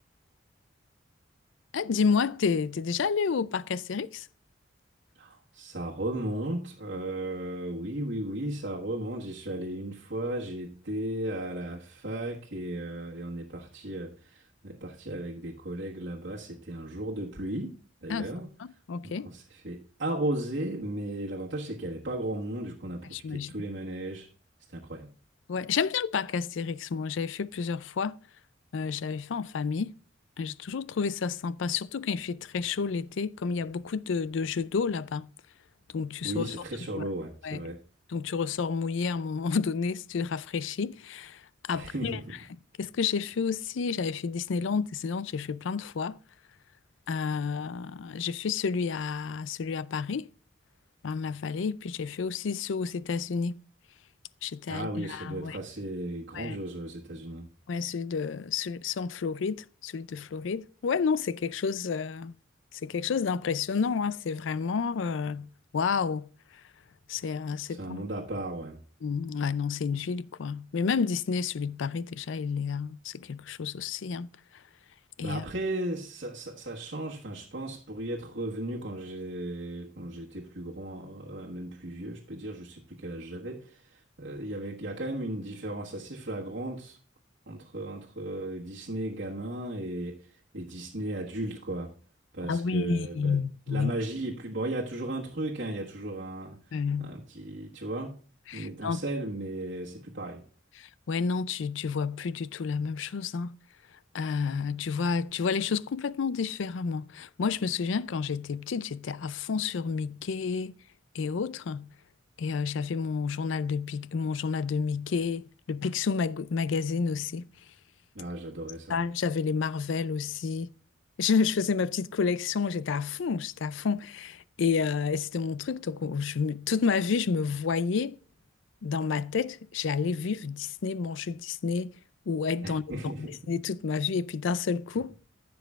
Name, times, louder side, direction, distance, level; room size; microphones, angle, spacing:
voice 1, 1.7-4.3 18.1-18.3 18.6-19.3 23.1-23.5 25.5-28.2 28.7-29.9 30.4-35.3 35.9-36.6 37.0-37.1 37.4-37.6 38.1-41.4 41.7-42.2 42.8-46.2 47.1-50.3 51.0-53.6 54.4-55.6 56.3-56.6 57.7-62.3 62.7-65.5 65.7-66.3 67.1-68.0 69.0-74.3 75.2-75.4 92.5-93.9 96.7-97.1 98.5-99.0 100.8-103.6 104.1-110.7 111.1-111.9 112.4-117.5 118.9-120.7 121.2-128.2 128.8-131.9 132.3-135.1, left 5 dB, 70° left, 0.4 m, -30 dB
voice 2, 5.1-17.8 18.0-18.5 19.0-24.3 24.7-25.1 36.2-37.8 41.7-42.4 54.7-57.5 67.7-68.8 75.2-87.0 87.5-91.9 92.3-93.4 93.7-98.2 98.5-100.4 118.1-119.0 132.6-133.5, right 1 dB, 65° right, 1.4 m, -35 dB
15.0 x 7.0 x 2.4 m
head